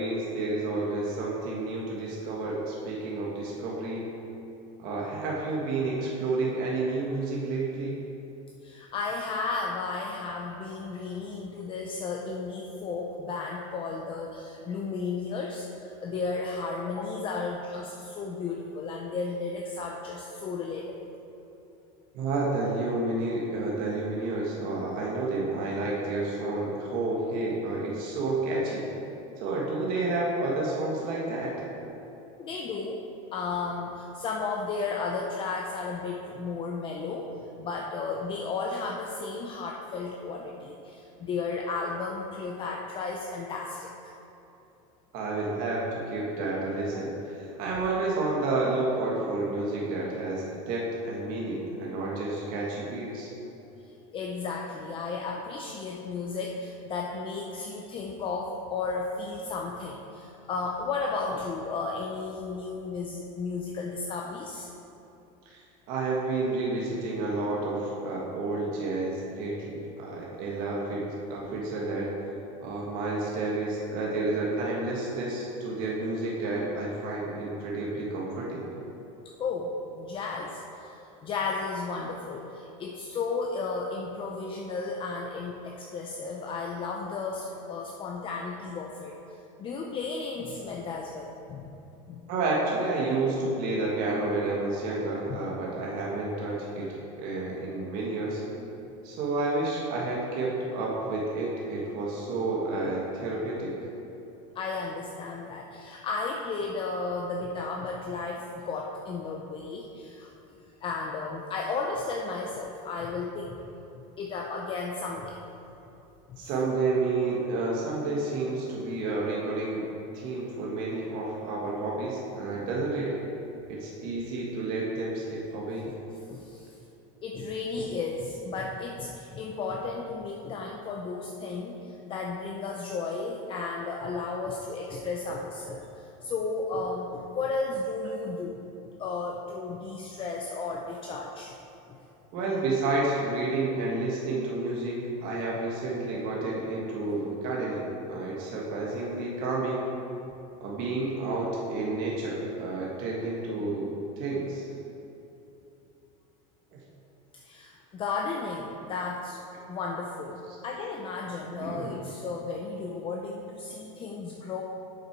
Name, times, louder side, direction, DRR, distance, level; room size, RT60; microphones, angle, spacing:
voice 1, 0.0-4.0 4.8-8.0 22.1-28.9 29.4-31.5 45.1-53.3 65.4-65.6 65.9-72.1 72.6-78.6 92.3-98.4 99.0-103.7 116.4-119.9 120.1-123.1 123.7-125.9 142.3-149.9 150.6-153.9 154.2-154.6 156.7-156.8 161.6-162.0, right 2 dB, 55° right, -4 dB, 1.5 m, -30 dB
voice 2, 8.6-21.1 32.4-33.0 33.3-44.1 53.8-64.7 79.4-91.7 92.1-92.2 95.3-95.4 104.5-110.3 110.8-113.6 113.9-115.4 116.3-116.5 125.8-125.9 126.3-126.8 127.2-138.6 139.0-141.6 141.9-142.0 150.2-150.3 157.4-159.4 159.7-164.6, left 4 dB, 30° left, 0 dB, 0.6 m, -34 dB
7.6 x 6.8 x 4.6 m, 2.9 s
supercardioid pair, 140°, 17 cm